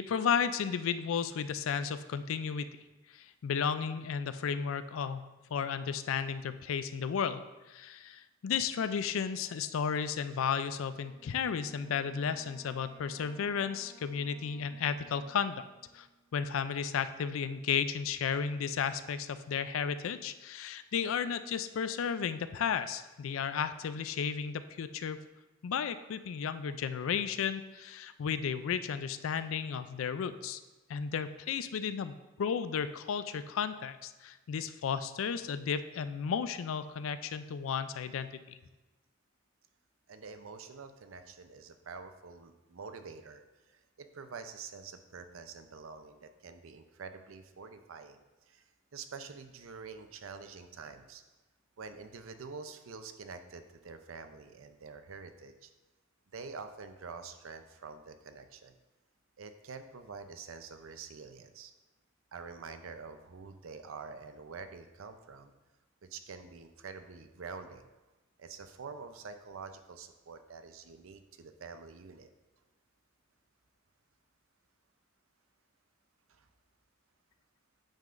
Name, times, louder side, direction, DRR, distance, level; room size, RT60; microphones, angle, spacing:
voice 1, 0.0-2.8 3.1-5.3 5.5-7.4 7.7-15.6 15.9-16.1 16.3-25.3 25.6-30.6 30.9-38.6, left 7 dB, 80° left, 12 dB, 0.4 m, -33 dB
Wind instrument woodwind instrument, 11.0-16.4, right 2 dB, 10° left, 0.7 m, -59 dB
voice 2, 40.1-48.2 48.4-51.2 51.8-55.7 56.3-58.8 59.4-61.7 62.3-65.5 66.0-67.9 68.4-72.3 76.3-76.5, right 5 dB, 80° right, 8 dB, 0.5 m, -47 dB
8.9 x 5.7 x 2.5 m, 1.1 s
head